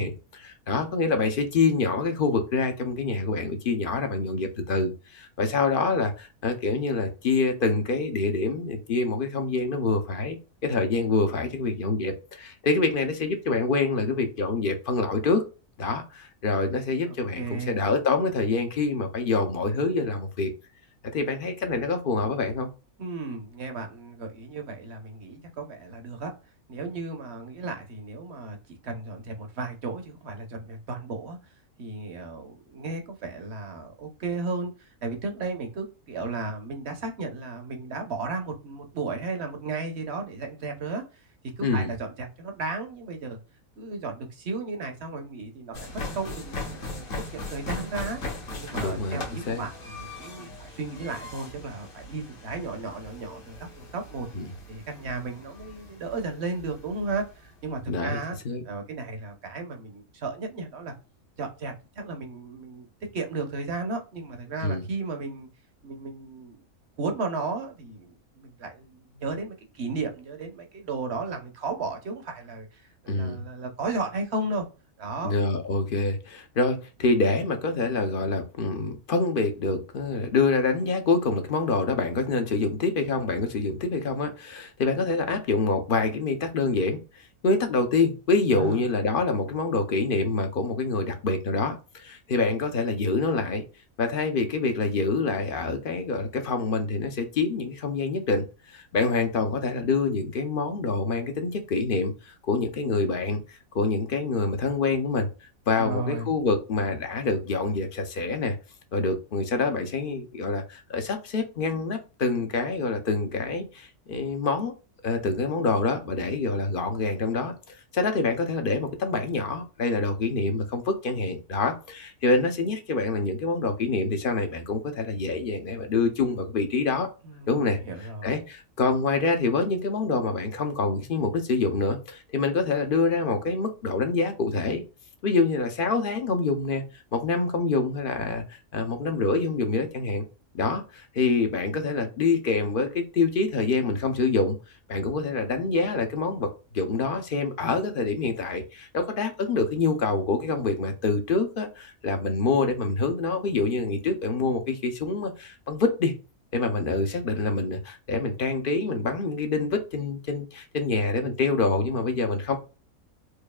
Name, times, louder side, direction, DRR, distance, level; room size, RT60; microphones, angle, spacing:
voice 1, 0.0-10.4 10.6-15.4 15.8-20.5 21.1-22.7 41.6-41.9 48.7-49.2 49.5-49.6 54.3-54.5 57.9-58.2 58.4-58.6 64.6-64.8 73.1-73.4 75.2-93.6 94.0-105.3 105.7-108.6 108.9-114.7 115.0-127.1 127.5-127.8 128.2-134.8 135.2-136.8 137.1-140.3 140.5-144.6 144.9-146.5 146.7-156.1 156.5-162.6, left 3 dB, 50° left, 6 dB, 0.7 m, -26 dB
voice 2, 17.1-17.8 23.0-26.3 26.7-31.4 31.8-41.2 41.6-43.4 43.8-47.1 47.3-48.2 48.6-54.3 54.7-58.4 58.6-60.9 61.4-62.9 63.1-65.5 65.8-66.6 67.0-74.7 75.0-75.3 88.5-88.8 105.8-106.3 127.2-127.5 127.8-128.3, right 3 dB, 55° right, 5 dB, 1.0 m, -34 dB
sound 1, 45.7-57.7, left 2 dB, 65° left, 1.6 m, -39 dB
4.7 x 2.7 x 2.2 m, 0.32 s
omnidirectional pair, 1.5 m